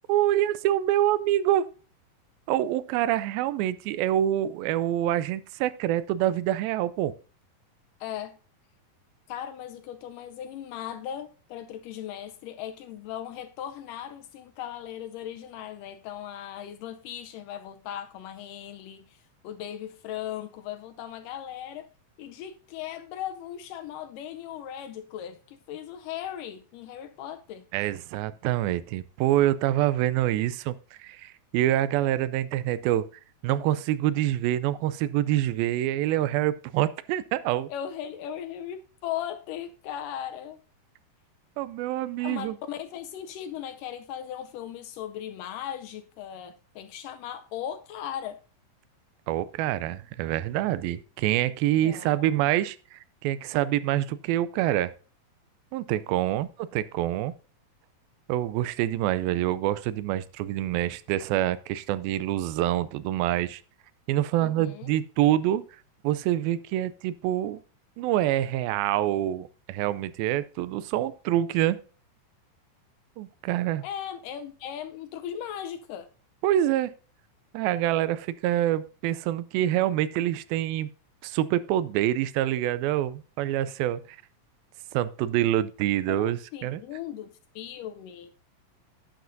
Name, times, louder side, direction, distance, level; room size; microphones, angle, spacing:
voice 1, 0.1-1.7 2.5-7.1 27.7-30.7 31.0-33.1 33.4-37.7 41.6-42.6 49.3-54.9 55.7-57.3 58.3-63.6 64.1-65.6 66.0-67.6 68.0-71.8 73.2-73.8 76.4-76.9 77.5-80.9 81.2-84.0 84.9-86.8, right 13 dB, 85° right, 2.4 m, -26 dB
voice 2, 8.0-8.4 9.3-21.9 22.2-27.7 37.7-40.6 42.2-48.4 50.8-51.0 51.8-52.3 64.4-65.0 73.8-76.1 86.1-88.3, left 10 dB, 80° left, 2.0 m, -38 dB
11.0 x 9.4 x 2.6 m
omnidirectional pair, 4.2 m